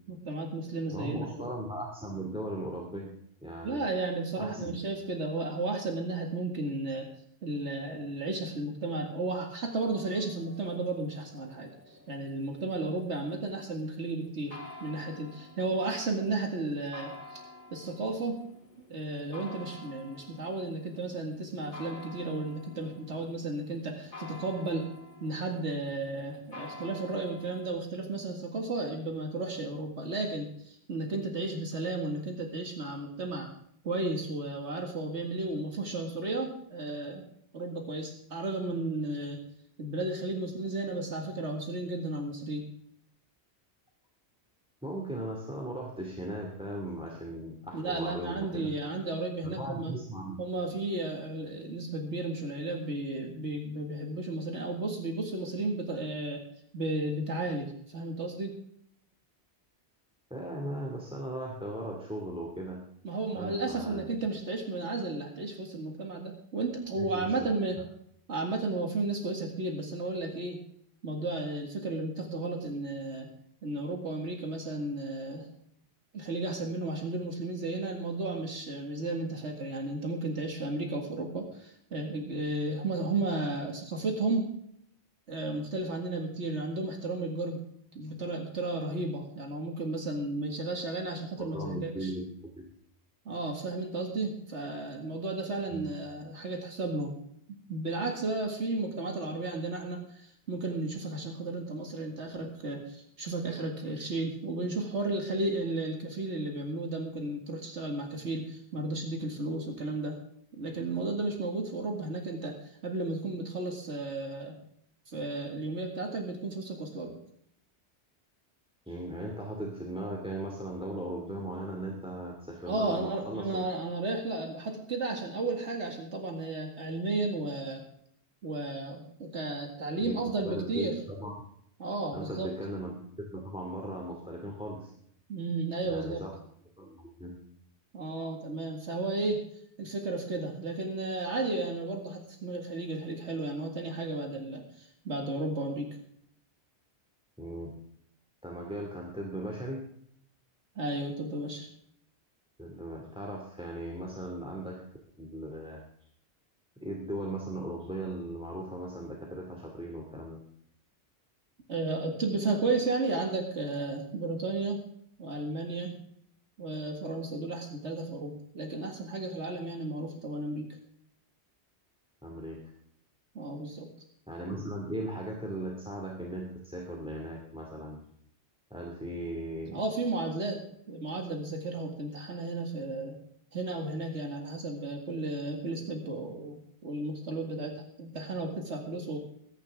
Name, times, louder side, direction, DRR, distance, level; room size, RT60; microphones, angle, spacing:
voice 1, 0.1-1.5 3.6-7.1 7.4-17.4 17.7-18.4 18.9-24.9 25.2-33.5 33.8-37.2 37.5-39.4 39.8-42.7 47.7-49.9 50.4-56.4 56.7-58.5 63.0-67.8 68.3-70.6 71.0-73.3 73.6-75.5 76.1-84.5 85.3-87.6 88.0-92.1 93.3-97.1 97.5-110.2 110.5-114.5 115.1-117.2 122.7-127.8 128.4-131.0 131.8-132.5 135.3-136.3 137.9-139.5 139.8-146.0 150.8-151.7 161.7-164.9 165.2-166.0 166.6-170.8 173.3-173.9 179.7-183.2 183.5-189.2, right 2 dB, 80° right, 2 dB, 2.3 m, -33 dB
voice 2, 0.9-3.1 3.4-3.9 4.4-4.8 44.8-48.7 49.4-50.4 60.3-62.8 63.3-64.1 67.0-67.5 91.4-92.7 95.7-95.9 118.9-123.6 130.0-130.2 130.4-131.5 132.1-134.9 135.9-136.3 136.8-137.4 147.4-147.8 148.4-149.9 152.6-154.9 155.2-155.8 156.8-160.4 172.2-172.6 174.3-178.0 178.7-179.8, right 1 dB, 5° right, 0 dB, 2.3 m, -38 dB
sound 1, 9.7-27.7, left 2 dB, 75° left, 3.3 m, -50 dB
21.5 x 10.5 x 3.6 m, 0.69 s
omnidirectional pair, 1.2 m